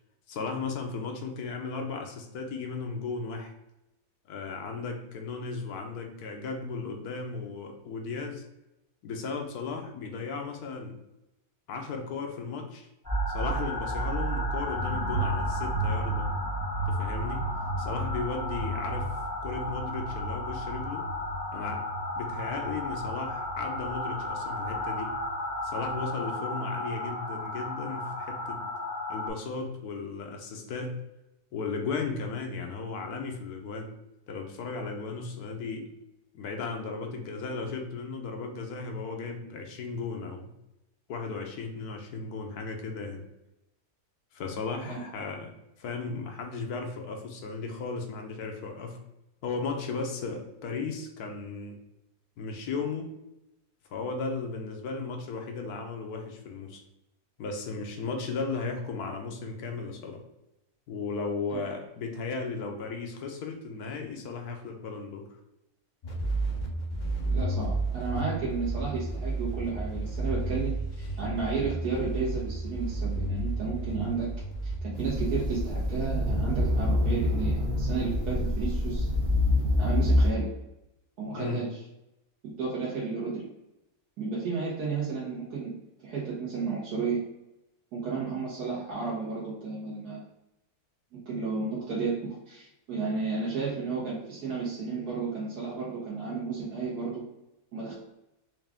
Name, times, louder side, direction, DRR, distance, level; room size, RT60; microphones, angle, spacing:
voice 1, 0.3-3.5 4.3-8.4 9.0-11.0 11.7-12.9 13.3-16.3 16.8-17.4 17.8-19.1 19.4-21.1 21.5-21.8 22.2-25.1 25.6-28.6 29.1-31.0 31.5-33.9 34.3-35.9 36.3-40.5 41.1-43.2 44.3-45.5 45.8-49.0 49.4-51.8 52.4-53.1 53.9-56.8 57.4-60.2 60.9-65.3 81.4-81.6, left 4 dB, 80° left, 3 dB, 1.3 m, -35 dB
sound 1, 13.0-29.3, equal, 15° left, 0.9 m, -32 dB
sound 2, 66.0-80.3, right 2 dB, 50° left, 0.5 m, -33 dB
voice 2, 67.3-74.3 74.6-79.1 79.8-80.5 81.2-81.8 82.5-83.5 84.2-85.7 86.0-87.2 87.9-90.2 91.3-97.2 97.7-98.0, right 4 dB, 80° right, -7 dB, 1.6 m, -33 dB
sound 3, 74.9-80.3, left 2 dB, 55° right, 0.8 m, -26 dB
4.6 x 2.4 x 3.5 m, 0.90 s
omnidirectional pair, 1.6 m